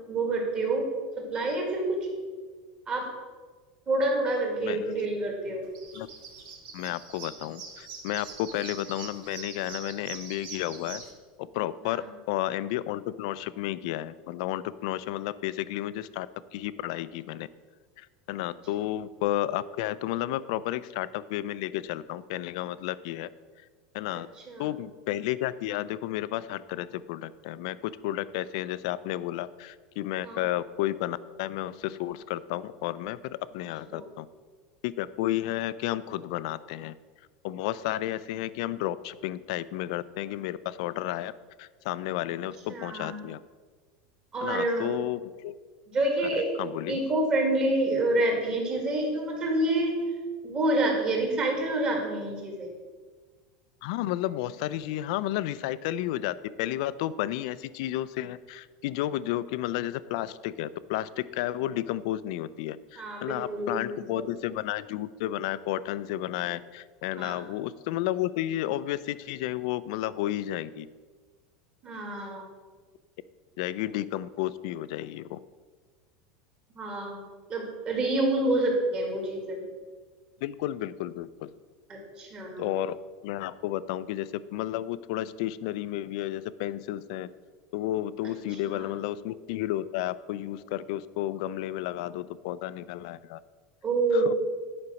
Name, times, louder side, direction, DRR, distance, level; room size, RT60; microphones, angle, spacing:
voice 1, 0.1-0.9 1.2-1.9 2.9-3.1 3.9-5.6 11.8-12.0 24.5-24.7 30.2-30.4 33.9-34.1 42.7-43.2 44.3-44.9 45.9-46.5 46.9-49.9 50.4-52.7 63.0-64.3 67.2-67.4 71.8-72.5 76.8-77.2 77.5-79.6 81.9-82.6 88.6-88.9 93.8-94.3, right 2 dB, 25° right, 0 dB, 1.9 m, -28 dB
voice 2, 4.6-5.1 5.9-6.1 6.7-11.0 11.5-16.3 16.5-17.5 18.0-23.3 23.9-24.3 24.6-34.3 34.8-36.9 37.4-41.3 41.6-43.4 44.4-45.5 46.6-47.0 53.8-70.9 73.6-75.4 80.4-81.5 82.6-83.0 83.2-87.3 87.7-93.4 94.1-94.3, left 14 dB, 60° left, 16 dB, 0.4 m, -32 dB
sound 1, 5.6-11.1, right 5 dB, 40° right, 1.5 m, -43 dB
9.8 x 5.2 x 5.8 m, 1.5 s
supercardioid pair, 160°, 4 cm